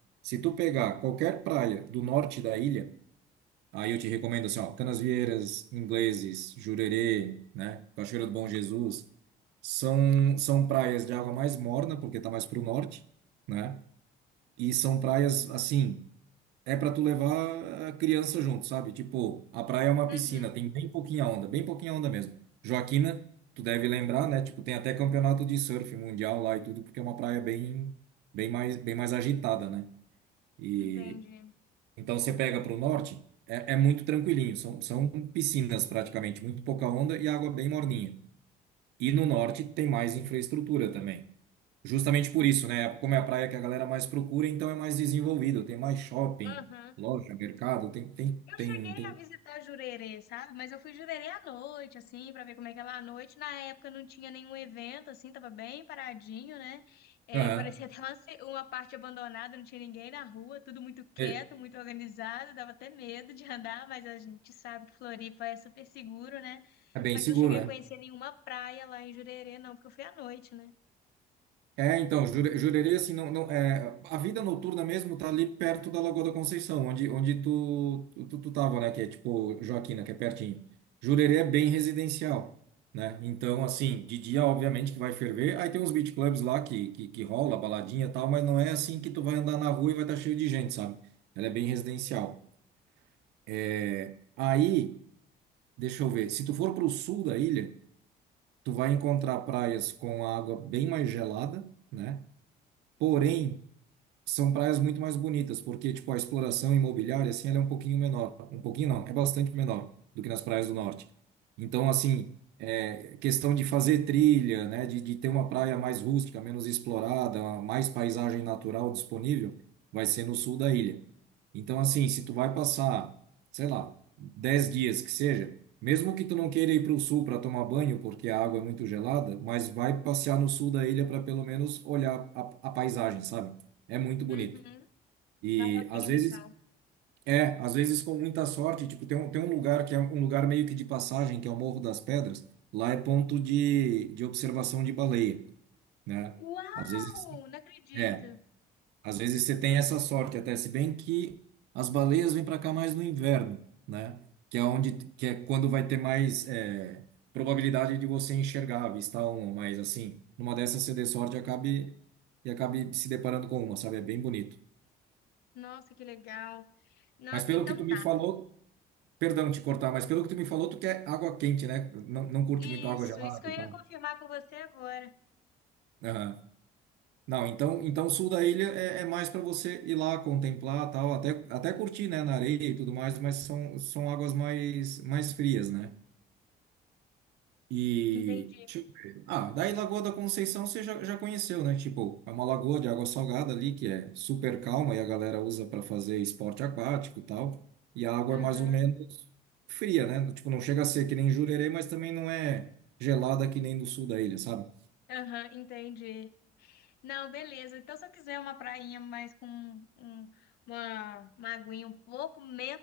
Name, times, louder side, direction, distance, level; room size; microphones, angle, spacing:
voice 1, 0.2-3.0 3.7-9.1 9.6-13.0 13.5-13.8 14.6-16.1 16.7-22.4 22.6-23.3 23.6-28.0 28.3-29.9 30.6-31.2 32.0-38.2 39.0-41.2 41.8-46.6 47.0-49.1 57.3-57.7 61.2-61.4 66.9-67.7 71.8-80.7 81.0-82.5 82.9-91.1 91.4-92.4 93.5-95.0 95.8-97.8 98.7-102.3 103.0-103.6 104.3-111.1 111.6-119.6 119.9-121.1 121.5-123.2 123.5-133.6 133.9-134.6 135.4-136.4 137.3-142.4 142.7-145.5 146.1-146.4 146.8-147.1 147.9-148.3 149.0-151.4 151.7-157.1 157.3-162.0 162.4-164.6 167.3-168.4 169.2-173.7 176.0-176.4 177.3-186.0 187.7-197.7 198.0-199.1 199.7-202.7 203.0-204.7, right 12 dB, 85° right, 0.5 m, -30 dB
voice 2, 20.1-20.5 30.8-31.5 46.4-46.9 48.5-70.7 134.3-134.9 135.5-136.5 146.4-148.4 165.5-166.7 167.0-168.1 172.6-175.1 188.1-188.7 198.3-198.8 205.1-206.3 206.6-212.8, left 12 dB, 70° left, 0.4 m, -42 dB
8.5 x 8.1 x 3.6 m
cardioid pair, 110°, 17 cm